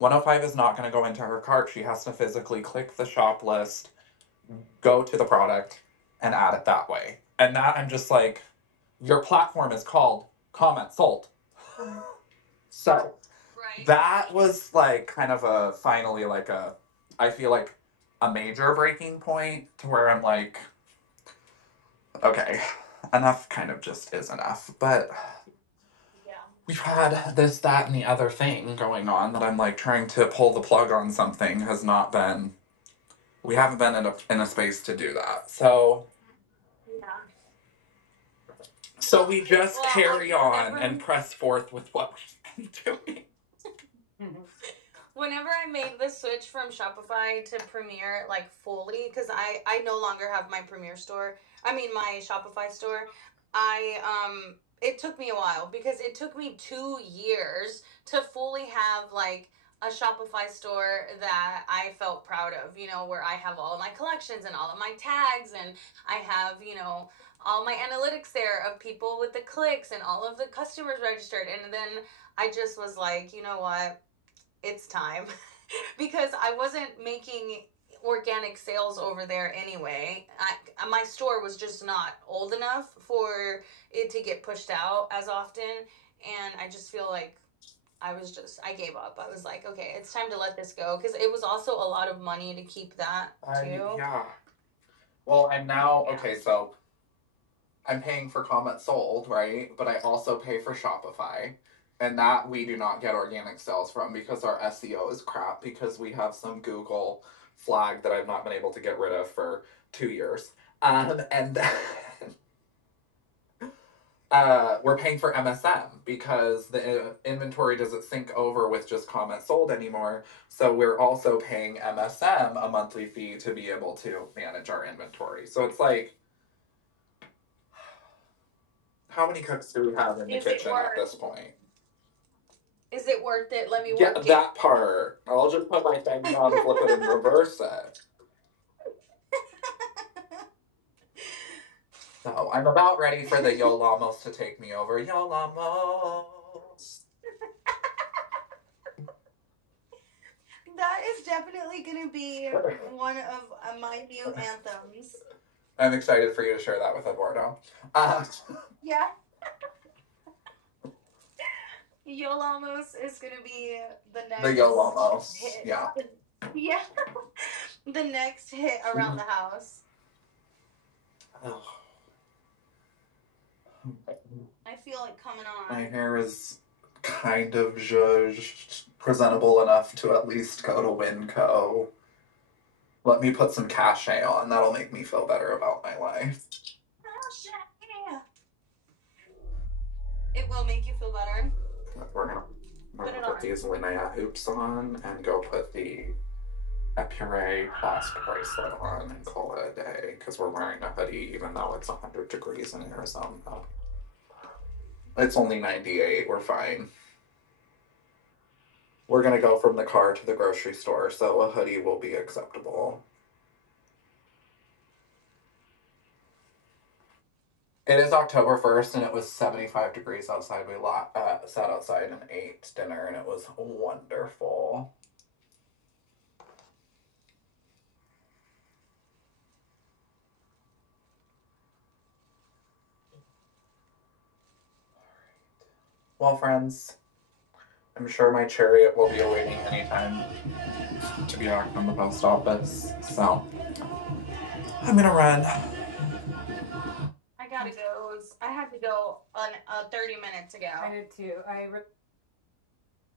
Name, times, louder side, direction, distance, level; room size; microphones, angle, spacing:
voice 1, 0.0-3.8 4.5-5.8 6.2-8.4 9.0-10.2 10.5-11.2 11.6-12.2 12.7-13.1 13.9-16.7 17.2-17.6 18.2-20.7 22.2-25.4 26.7-32.5 33.4-36.0 39.0-43.0 93.5-94.3 95.3-96.7 97.9-101.5 102.0-107.2 107.7-109.6 109.9-110.4 110.8-112.3 113.6-113.7 114.3-126.1 127.8-127.9 129.1-131.5 134.0-137.9 142.2-147.0 152.5-152.9 154.4-154.5 155.8-157.5 157.9-158.7 164.4-165.9 166.4-166.5 168.9-169.2 171.4-171.8 173.8-174.0 174.3-174.5 175.7-176.5 177.0-181.9 183.0-186.4 192.0-192.4 192.9-193.2 193.4-196.1 197.0-203.6 205.2-206.9 209.1-213.0 217.9-224.8 236.2-236.9 238.0-240.2 241.0-243.4 244.8-246.1, left 6 dB, 90° left, 1.2 m, -25 dB
voice 2, 13.6-13.9 26.2-26.6 36.9-37.3 39.7-41.0 43.1-43.2 44.6-54.5 54.8-59.4 59.8-73.9 74.6-77.6 77.9-87.3 88.0-94.4 95.9-96.4 130.3-131.0 131.6-131.7 132.9-134.4 136.2-137.2 137.9-138.0 138.8-138.9 139.3-140.5 141.2-142.3 143.3-143.6 147.2-148.4 148.8-148.9 150.2-155.1 158.8-159.1 159.4-159.7 161.4-164.5 165.3-165.7 166.0-166.1 166.5-169.6 174.7-175.9 187.0-188.2 190.3-191.5 193.0-193.6 206.4-206.5 247.4-251.0, right 9 dB, 70° right, 1.0 m, -32 dB
sound 1, 189.3-195.7 196.0-199.4 200.8-202.1 202.7-205.3, right 1 dB, 55° left, 1.3 m, -35 dB
sound 2, 239.0-247.1, right 3 dB, 50° right, 0.5 m, -34 dB
voice 3, 250.8-251.8, left 2 dB, 35° left, 0.5 m, -37 dB
2.6 x 2.5 x 2.4 m
omnidirectional pair, 1.6 m